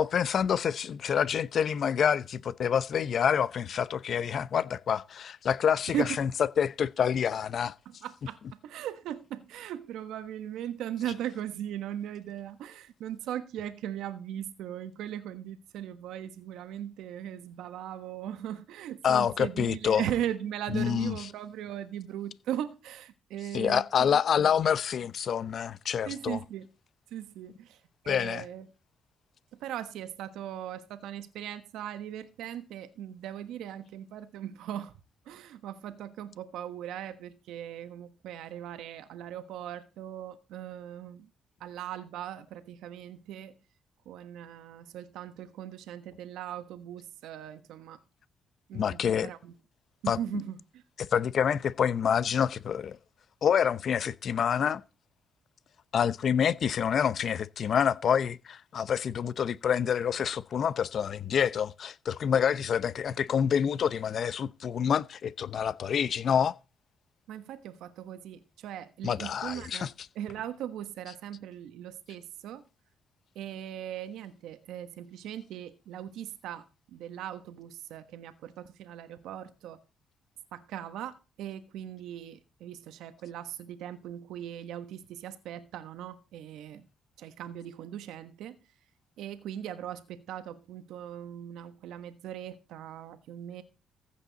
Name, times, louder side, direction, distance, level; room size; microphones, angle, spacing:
voice 1, 0.0-7.8 19.0-20.1 20.7-21.3 23.5-26.4 28.1-28.4 48.7-49.3 50.1-50.4 51.0-53.0 53.4-54.8 55.9-66.5 69.0-69.9, left 8 dB, 60° left, 0.8 m, -27 dB
voice 2, 7.8-24.5 26.0-26.7 27.1-27.8 28.0-28.7 29.6-34.9 35.3-41.3 41.6-43.5 44.1-48.0 48.7-49.5 50.0-50.8 67.3-69.9 70.1-72.6 73.3-76.6 76.9-79.8 80.5-86.8 87.2-88.6 89.2-93.6, right 10 dB, 85° right, 1.3 m, -39 dB
15.0 x 8.5 x 4.1 m
cardioid pair, 90°, 0 cm